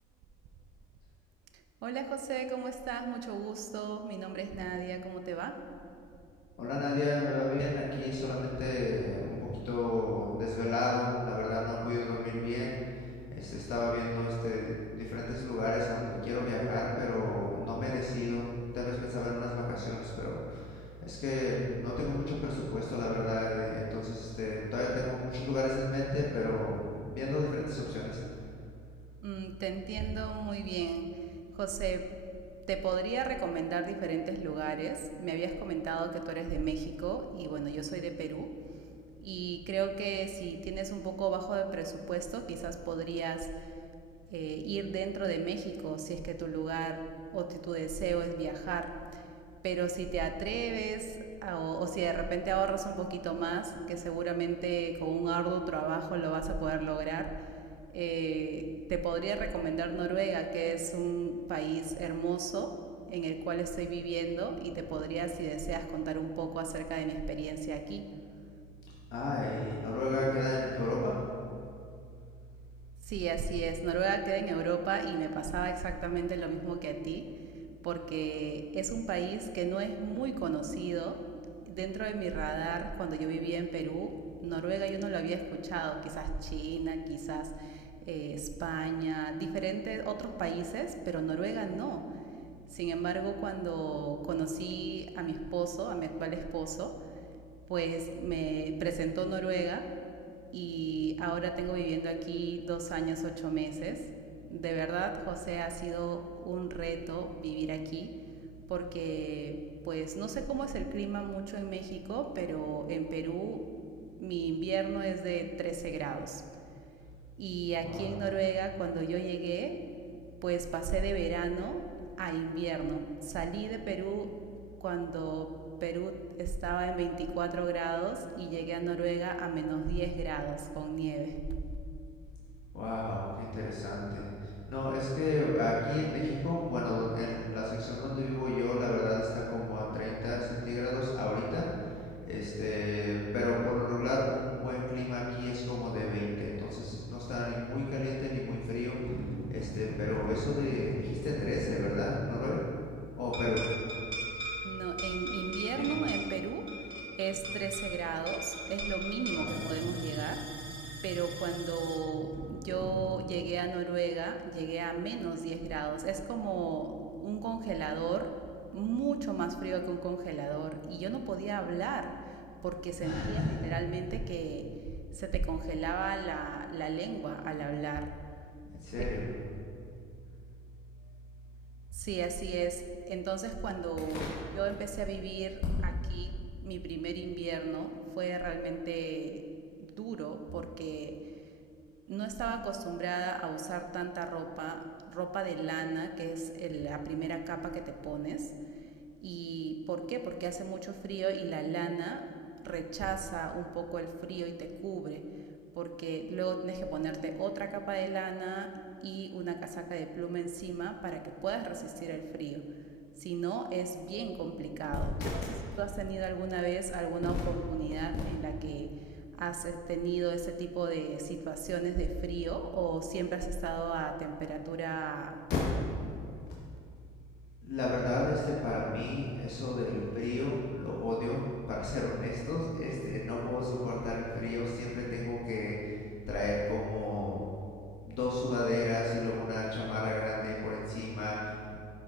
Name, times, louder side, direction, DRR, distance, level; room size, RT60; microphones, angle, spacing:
voice 1, 1.5-5.6 29.2-32.1 32.7-38.5 39.2-43.7 44.3-47.0 47.3-49.3 49.6-57.5 57.9-62.7 63.1-68.0 73.1-77.3 77.8-81.2 81.7-92.2 92.7-96.9 97.7-99.9 100.5-104.0 104.5-108.1 108.7-109.6 109.8-113.8 114.2-116.4 117.4-119.8 120.4-121.8 122.2-124.3 124.8-125.5 125.8-131.4 154.6-156.6 157.1-160.6 161.0-168.3 168.7-174.7 175.1-178.1 179.0-179.1 181.9-189.4 189.8-191.3 192.1-198.5 199.2-202.2 202.6-205.2 205.7-212.6 213.2-215.1 215.8-225.4, right 7 dB, 85° right, 8 dB, 0.6 m, -35 dB
voice 2, 6.6-18.5 18.7-28.4 69.1-71.2 117.8-118.2 132.7-152.6 153.1-153.6 155.8-155.9 159.4-160.1 173.0-173.7 178.8-179.3 184.2-184.3 185.6-185.9 215.2-215.3 217.3-217.4 218.1-218.2 225.5-225.6 227.6-237.4 238.0-241.8, left 2 dB, 75° left, -4 dB, 1.1 m, -33 dB
sound 1, 149.0-152.6 153.3-163.3, right 1 dB, 30° right, 1.4 m, -40 dB
11.0 x 4.9 x 3.6 m, 2.4 s
cardioid pair, 110°, 17 cm